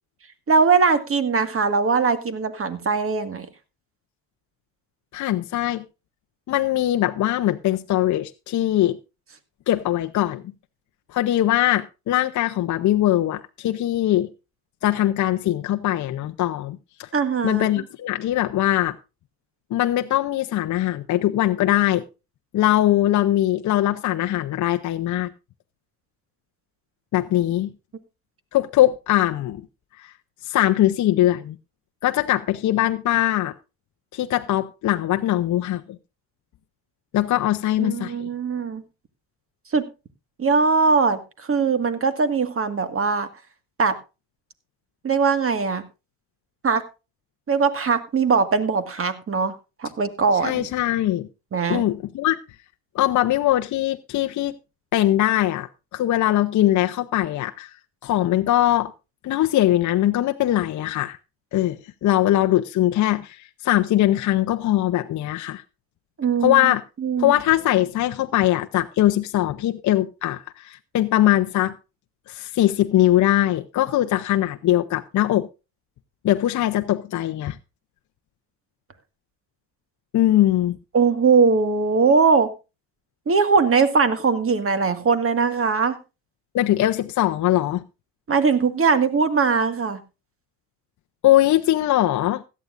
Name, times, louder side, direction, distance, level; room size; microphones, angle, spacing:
voice 1, 0.5-3.5 17.1-17.7 37.8-38.8 39.7-39.9 40.4-41.2 41.5-43.3 43.8-43.9 45.0-45.8 46.6-46.8 47.5-49.5 49.8-50.7 51.5-51.8 66.2-66.7 67.0-67.3 80.9-82.5 83.3-86.0 88.3-90.0, right 5 dB, 35° right, 1.8 m, -20 dB
voice 2, 5.1-5.8 6.5-9.0 9.7-10.4 11.1-14.3 14.8-17.1 17.4-19.0 19.7-22.0 22.5-25.3 27.1-27.7 28.5-29.6 30.0-30.1 30.4-31.6 32.0-33.5 34.1-35.8 37.1-38.1 50.4-51.3 51.7-52.4 52.9-54.5 54.9-57.7 58.0-58.9 59.2-61.2 61.5-63.4 63.6-65.6 66.4-66.8 67.2-71.7 72.3-75.5 76.2-77.6 80.1-80.8 86.5-87.8 91.2-92.4, left 14 dB, 50° left, 0.7 m, -21 dB
16.5 x 12.0 x 2.5 m
supercardioid pair, 75°, 39 cm